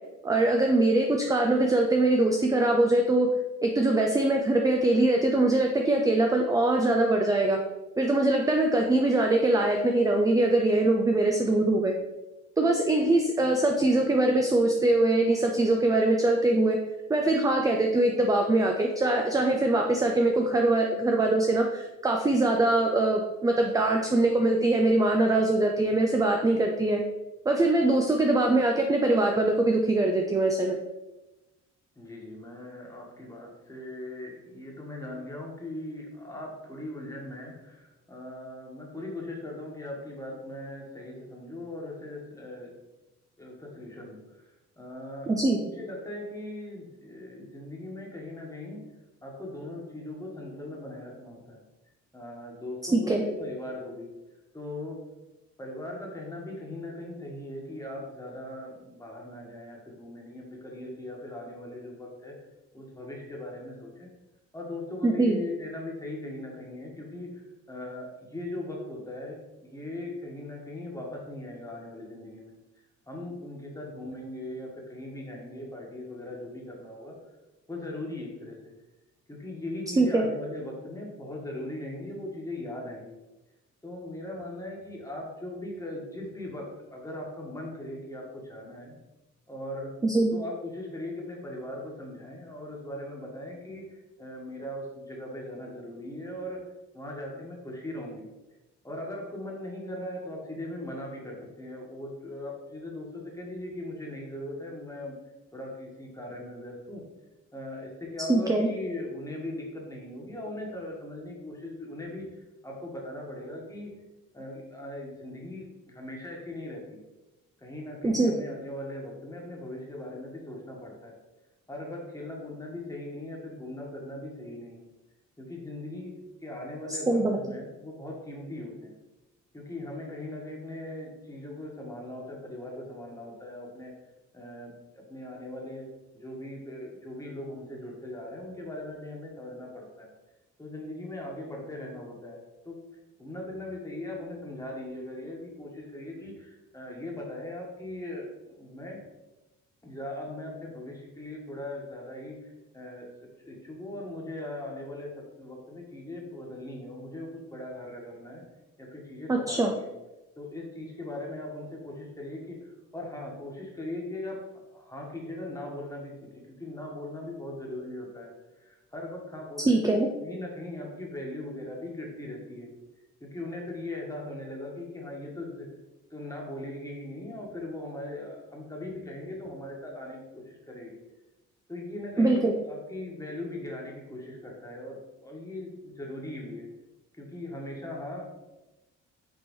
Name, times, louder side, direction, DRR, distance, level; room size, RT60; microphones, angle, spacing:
voice 1, 0.2-3.3 3.6-7.6 8.0-11.9 12.6-16.8 17.1-27.0 27.5-30.8 45.3-45.6 52.9-53.2 65.0-65.4 80.0-80.3 90.0-90.3 108.3-108.7 118.0-118.3 127.1-127.4 159.3-159.7 169.7-170.1 182.2-182.5, right 2 dB, 10° right, 2 dB, 0.4 m, -23 dB
voice 2, 31.9-42.8 43.4-48.8 49.2-51.6 52.1-54.1 54.5-55.0 55.6-62.3 62.7-64.1 64.5-72.5 73.1-77.1 77.7-78.6 79.3-83.2 83.8-89.0 89.5-90.0 90.3-98.3 98.8-105.2 105.5-107.0 107.5-113.9 114.3-117.0 117.6-121.1 121.7-124.9 125.4-128.9 129.5-134.0 134.3-135.9 136.1-140.1 140.6-142.8 143.2-149.0 149.8-158.4 158.8-159.9 160.4-168.3 168.6-172.7 173.2-175.7 176.1-181.0 181.7-186.7 187.2-188.2, left 1 dB, 10° left, -2 dB, 1.4 m, -39 dB
5.3 x 2.9 x 3.2 m, 1.0 s
cardioid pair, 90°, 30 cm